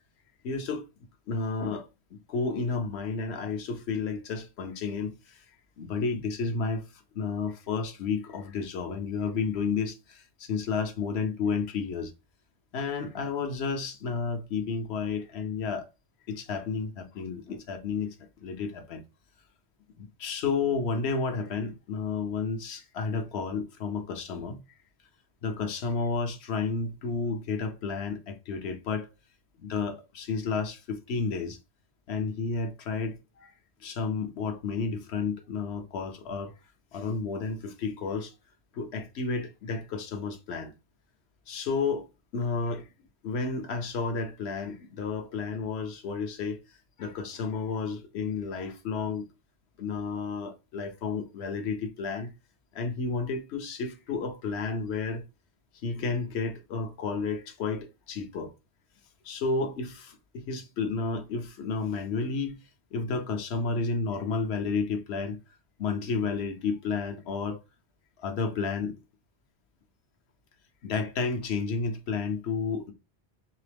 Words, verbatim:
He used to uh, go in a mind, and I used to feel like just punching him. Buddy, this is my f- uh, first week of this job, and you have been doing this since last more than two and three years. And I was just uh, keeping quiet, and yeah, it's happening, happening, it's happening, it's let it happen. So one day, what happened? Uh, once I had a call from a customer. The customer was trying to get a plan activated, but the since last fifteen days, and he had tried somewhat many different uh, calls, or around more than fifty calls to activate that customer's plan. So uh, when I saw that plan, the plan was, what do you say, the customer was in lifelong uh, lifelong validity plan, and he wanted to shift to a plan where he can get a call rates quite cheaper. So if his pl- uh, if now manually, if the customer is in normal validity plan, monthly validity plan, or other plan, that time changing its plan to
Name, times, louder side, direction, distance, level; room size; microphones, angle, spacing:
voice 1, 0.4-0.8 1.3-5.4 5.8-12.1 12.7-15.9 16.3-19.0 20.0-24.6 25.4-29.1 29.6-31.6 32.1-33.5 33.8-36.6 36.9-38.3 38.7-40.7 41.5-42.1 42.3-42.9 43.2-49.3 49.8-52.3 52.7-55.2 55.8-58.5 59.2-62.6 62.9-65.4 65.8-67.6 68.2-68.9 70.8-72.9, left 4 dB, 75° left, 1.0 m, -31 dB
2.9 x 2.9 x 3.3 m
omnidirectional pair, 1.1 m